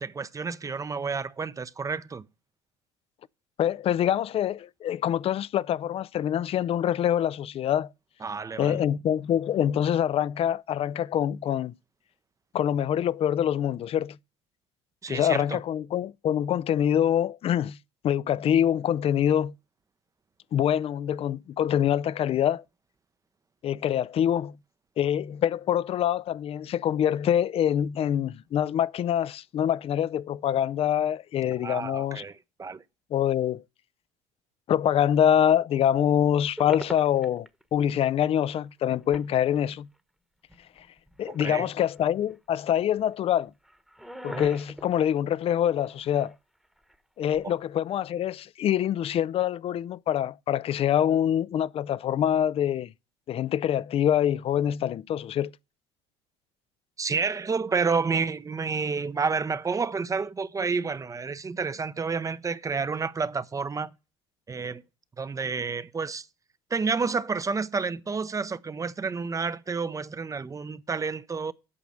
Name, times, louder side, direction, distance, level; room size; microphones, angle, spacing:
voice 1, 0.0-2.2 8.2-8.8 15.0-15.6 31.6-32.3 32.6-32.8 41.3-41.7 47.4-47.5 57.0-63.9 64.5-64.8 65.2-66.3 66.7-71.5, right 5 dB, 25° right, 0.7 m, -30 dB
voice 2, 3.6-7.9 8.6-11.7 12.5-14.2 15.1-17.8 18.0-19.5 20.5-22.6 23.6-24.6 25.0-32.2 33.1-33.6 34.7-39.9 41.2-43.5 44.2-46.3 47.2-52.9 53.3-55.5, left 10 dB, 45° left, 0.4 m, -25 dB
sound 1, 36.6-37.6 37.9-38.0 38.5-38.6 38.9-40.0 40.5-41.5 41.8-42.4 42.7-43.1 43.5-46.4 46.6-47.5, equal, ahead, 1.1 m, -43 dB
8.6 x 5.9 x 6.4 m
hypercardioid pair, 75°, 14 cm